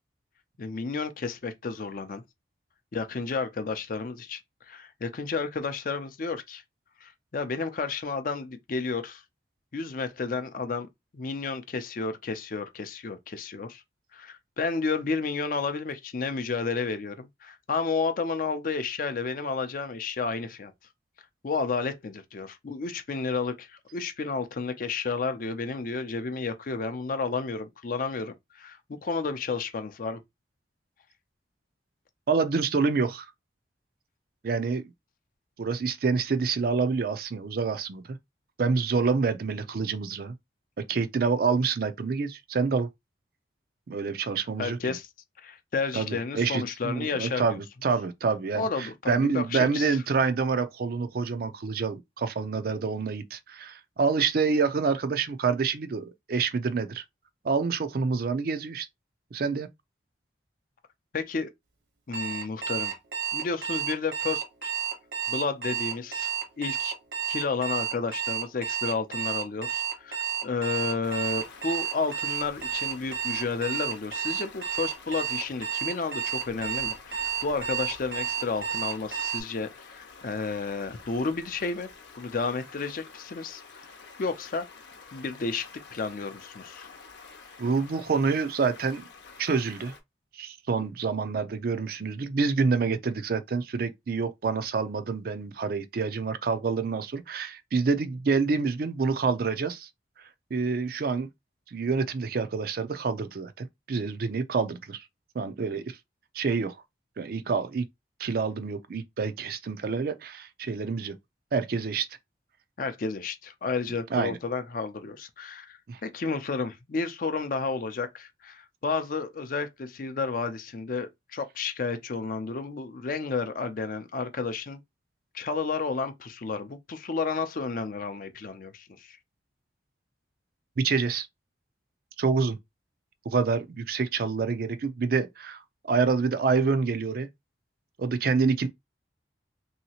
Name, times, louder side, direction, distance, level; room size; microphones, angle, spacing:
voice 1, 0.6-2.2 2.9-6.6 7.0-9.2 9.7-10.9 11.1-13.8 14.1-20.7 21.4-30.2 44.6-45.1 45.4-47.6 48.5-50.0 61.1-61.5 62.1-63.0 63.3-64.7 65.3-66.3 66.6-66.9 67.3-81.9 82.2-83.9 84.2-84.7 85.1-86.9 112.8-124.8 125.3-129.2, left 4 dB, 50° left, 0.5 m, -31 dB
voice 2, 32.3-33.3 34.4-34.9 35.6-38.0 38.6-40.3 40.8-42.9 43.9-45.0 45.9-57.0 57.4-58.9 59.3-59.7 87.6-89.1 89.4-89.9 90.3-99.9 100.5-101.3 101.7-105.0 105.4-106.0 106.3-106.8 107.2-107.9 108.2-111.2 111.5-112.1 114.1-114.4 115.9-116.0 130.8-131.3 132.2-132.6 133.3-135.6 135.9-137.3 138.0-138.7, right 4 dB, 55° right, 0.4 m, -27 dB
Alarm, 62.1-79.4, right 8 dB, 75° right, 1.1 m, -31 dB
Stream, 71.0-90.0, left 4 dB, 90° left, 0.8 m, -49 dB
3.1 x 2.8 x 2.8 m
head